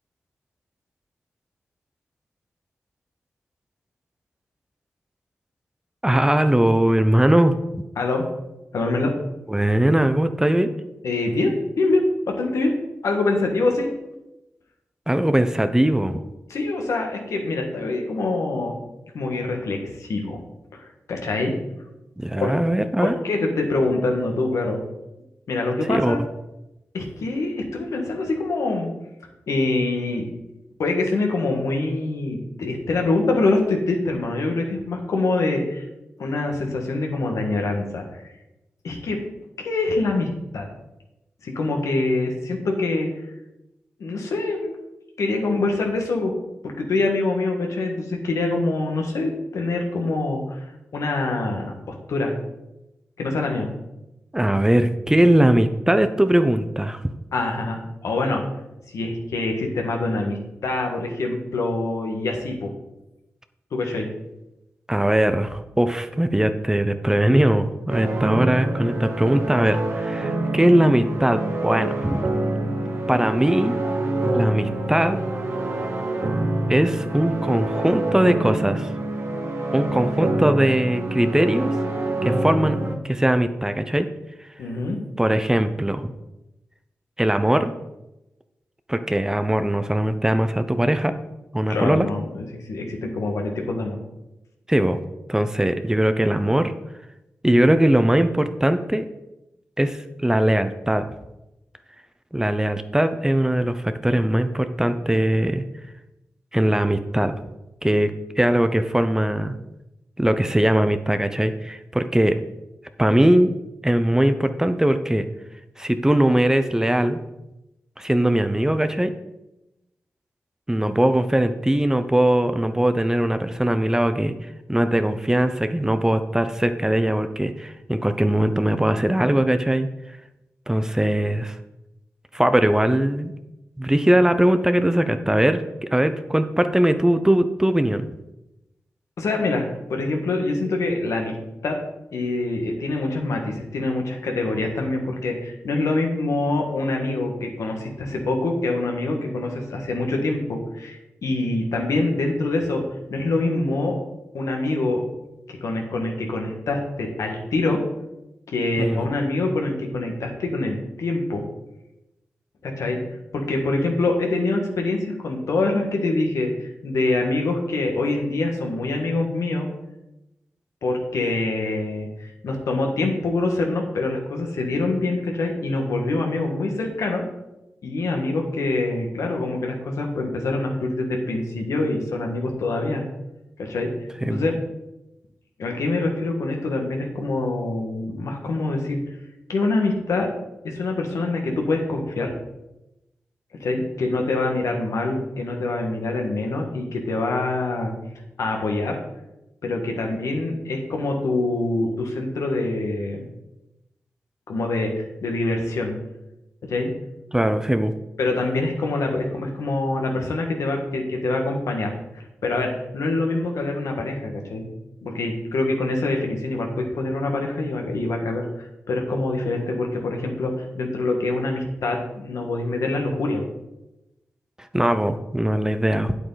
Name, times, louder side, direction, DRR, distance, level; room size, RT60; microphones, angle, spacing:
voice 1, 6.0-7.5 9.5-10.7 15.1-16.2 22.2-23.2 25.9-26.2 54.3-57.1 64.9-72.2 73.1-73.8 74.3-75.2 76.7-78.9 79.7-81.7 82.2-82.8 83.0-84.1 85.2-86.1 87.2-87.7 88.9-91.1 91.5-92.1 94.7-95.0 95.3-96.7 97.4-99.1 99.8-101.1 102.3-105.6 106.5-107.3 107.8-108.1 108.4-109.6 110.2-112.4 113.0-115.3 115.8-117.2 118.0-119.1 120.7-124.3 124.7-129.9 130.7-131.6 132.3-133.3 133.8-138.1 158.8-159.1 184.2-184.5 207.3-207.9 224.7-226.2, right 1 dB, 10° right, 9 dB, 0.8 m, -20 dB
voice 2, 8.0-8.3 8.7-9.1 11.0-12.7 13.0-13.9 16.5-18.7 19.1-20.4 20.7-21.5 22.4-22.5 23.0-24.8 25.5-26.2 26.9-28.9 29.5-30.3 30.8-35.8 36.2-38.2 38.8-39.2 39.6-40.7 41.4-43.1 44.0-44.7 45.2-46.3 46.6-50.6 50.9-52.3 53.2-53.7 57.3-58.4 58.9-62.7 63.7-64.1 84.6-85.0 91.7-94.0 139.2-141.4 141.6-141.8 142.1-152.8 153.1-153.9 154.3-155.0 155.5-157.8 158.5-161.4 162.6-163.0 163.3-169.7 170.8-177.2 177.8-183.0 183.6-183.9 184.2-184.5 185.6-189.0 189.5-190.3 190.6-192.3 193.6-197.9 198.4-199.0 199.6-203.3 204.5-206.0 206.6-206.9 208.2-214.7 215.0-223.4, left 2 dB, 85° left, 2 dB, 1.7 m, -25 dB
sound 1, 67.9-83.0, right 2 dB, 55° right, 1.5 m, -26 dB
8.8 x 7.8 x 4.2 m, 0.94 s
cardioid pair, 55°, 5 cm